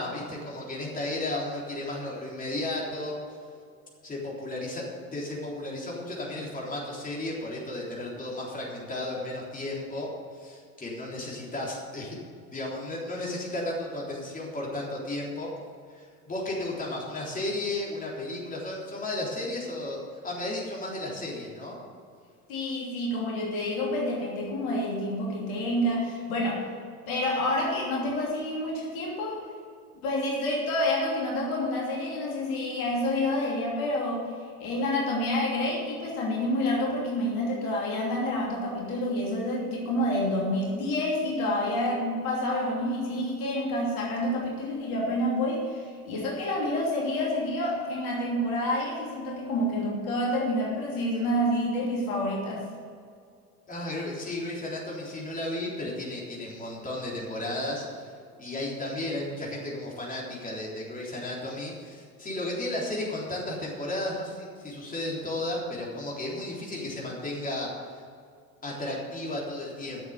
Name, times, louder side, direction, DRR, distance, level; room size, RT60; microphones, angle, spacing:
voice 1, 0.0-3.2 4.0-4.8 5.1-12.2 12.5-15.5 15.9-21.8 53.7-58.1 58.4-67.7 68.6-70.0, left 1 dB, 20° left, -4 dB, 3.7 m, -34 dB
voice 2, 22.5-26.6 27.1-29.5 30.0-34.2 34.6-52.6, left 1 dB, 65° left, -3 dB, 3.0 m, -28 dB
11.0 x 7.2 x 8.0 m, 2.2 s
figure-of-eight pair, 75°, 45 cm